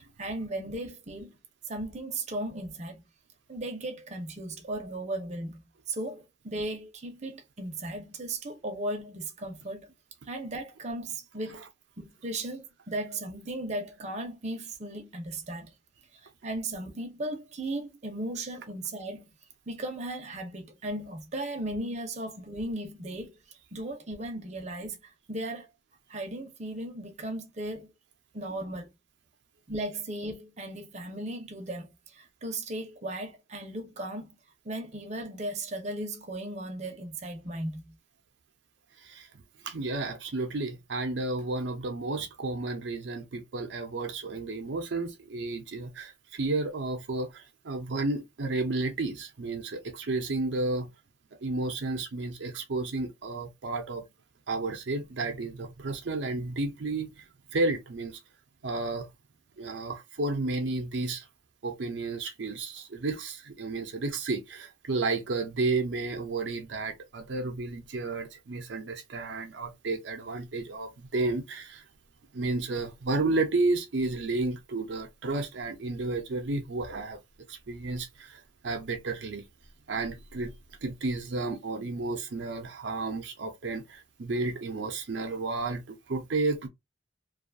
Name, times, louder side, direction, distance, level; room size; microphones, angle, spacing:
voice 1, 0.2-1.3 1.7-3.0 3.5-9.9 10.3-11.6 12.0-15.7 16.4-19.3 19.7-23.3 23.7-25.7 26.1-27.9 28.3-28.9 29.7-34.3 34.6-37.9, right 1 dB, 40° right, 0.7 m, -36 dB
voice 2, 39.0-39.3 39.6-50.9 51.4-54.0 54.5-57.2 57.5-58.2 58.6-59.1 59.6-61.3 61.6-71.8 72.3-77.2 77.5-79.4 79.9-80.5 80.8-86.7, right 3 dB, 75° right, 0.6 m, -32 dB
2.6 x 2.3 x 2.6 m
head